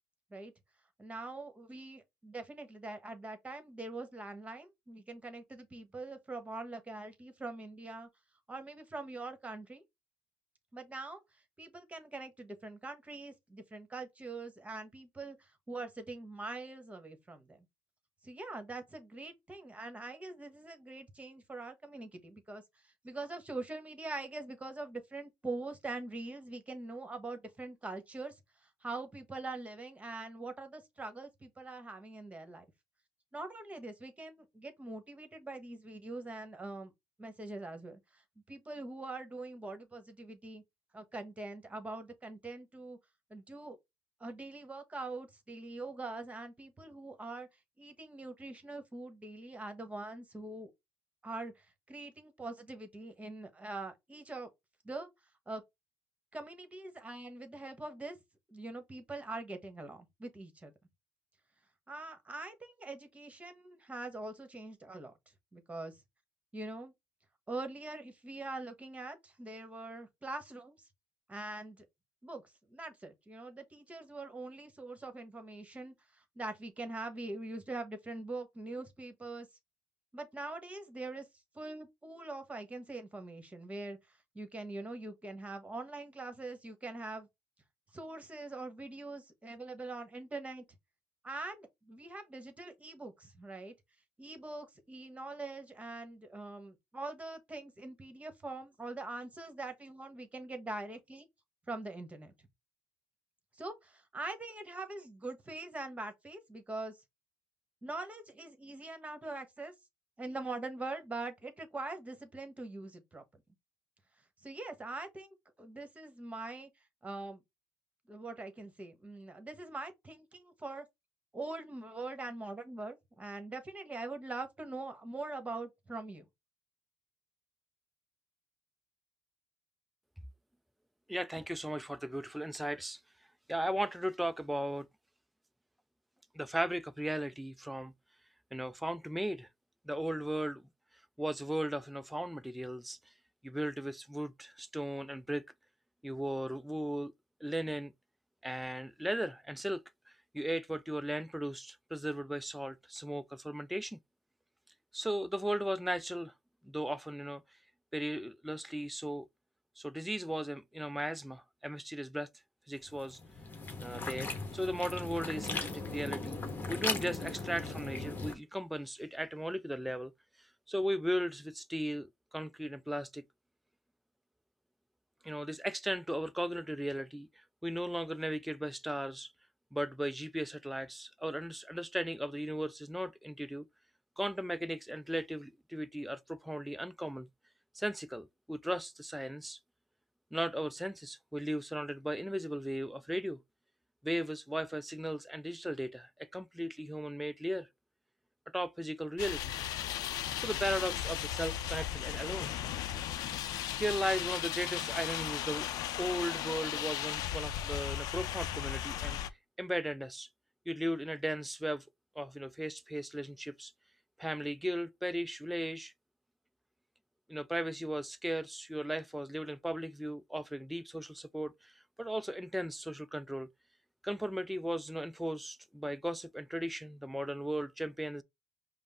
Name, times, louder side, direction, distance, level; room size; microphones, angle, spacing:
voice 1, 1.0-8.1 8.5-9.8 10.7-11.2 11.6-17.7 18.2-28.4 28.8-32.6 33.3-36.9 37.2-38.2 38.5-40.6 40.9-43.0 43.3-43.8 44.2-47.5 47.8-50.7 51.2-54.5 54.8-55.1 55.5-55.6 56.3-58.2 58.5-60.7 61.9-65.1 65.5-65.9 66.5-66.9 67.5-70.8 71.3-71.8 72.2-79.5 80.1-81.3 81.5-87.3 87.9-90.6 91.2-93.7 94.2-101.3 101.7-102.3 103.5-107.0 107.8-109.7 110.2-113.2 114.4-115.3 115.6-116.7 117.0-117.4 118.1-120.9 121.3-126.2, right 2 dB, 20° right, 1.2 m, -43 dB
voice 2, 131.1-133.0 133.5-134.9 136.4-137.9 138.5-139.5 139.9-140.6 141.2-143.1 143.4-145.4 146.0-147.1 147.4-147.9 148.4-149.8 150.3-154.0 154.9-156.3 156.6-157.4 157.9-159.3 159.8-162.3 162.7-163.2 163.8-166.4 166.7-170.1 170.7-173.2 175.2-179.3 179.7-183.6 184.2-187.3 187.7-189.6 190.3-193.4 194.0-197.7 198.5-199.5 200.4-202.5 203.8-205.7 206.0-209.2 209.6-210.3 210.7-211.9 212.2-213.7 214.2-215.9 217.3-223.5 224.0-228.2, equal, ahead, 0.4 m, -37 dB
sound 1, 162.9-168.3, left 3 dB, 30° left, 1.2 m, -38 dB
sound 2, 199.2-209.3, left 12 dB, 65° left, 0.5 m, -36 dB
5.1 x 2.1 x 3.6 m
supercardioid pair, 75°, 7 cm